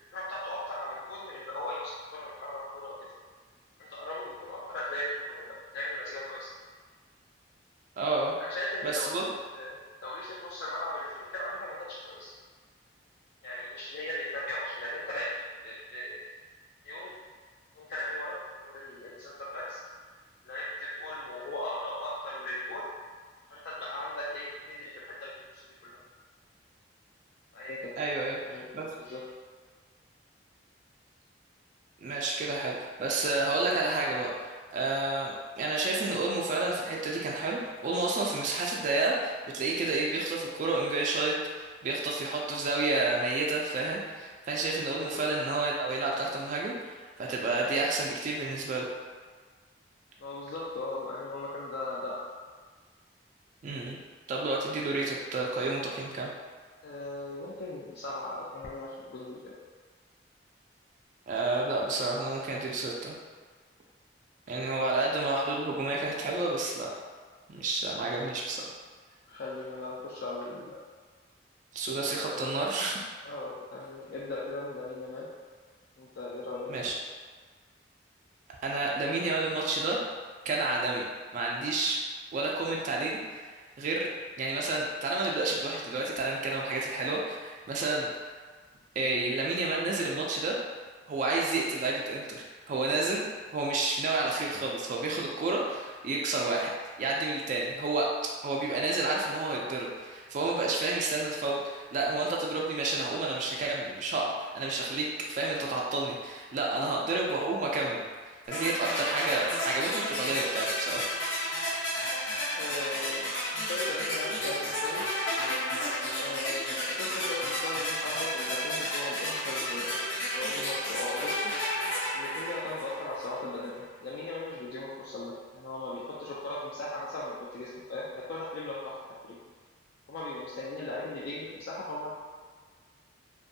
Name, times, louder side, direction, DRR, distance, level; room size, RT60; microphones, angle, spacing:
voice 1, 0.1-2.9 3.8-6.5 8.4-12.3 13.4-16.2 16.8-17.1 17.7-19.8 20.4-22.8 23.5-26.0 27.5-27.9 28.4-28.7 29.0-29.2 44.9-45.2 50.2-52.2 56.8-59.5 64.5-64.9 68.0-68.1 69.3-70.8 72.1-72.7 73.2-75.3 76.0-76.9 79.1-79.3 106.7-107.0 112.6-113.3 113.5-115.1 116.2-120.0 120.3-121.5 122.1-129.0 129.2-129.4 130.1-132.2, left 2 dB, 65° left, -7 dB, 0.4 m, -38 dB
voice 2, 8.0-8.3 8.8-9.2 28.0-28.4 28.7-28.9 32.0-48.9 53.6-54.0 54.3-56.3 61.3-63.2 64.5-66.9 67.5-68.7 71.7-73.0 76.7-77.0 78.6-80.0 80.5-82.0 82.3-84.1 84.4-88.1 89.0-90.5 91.1-96.7 97.0-98.1 98.4-111.1, right 2 dB, 45° right, -2 dB, 0.3 m, -30 dB
sound 1, 108.5-123.4, left 1 dB, 90° left, 1.0 m, -32 dB
2.5 x 2.3 x 2.6 m, 1.5 s
head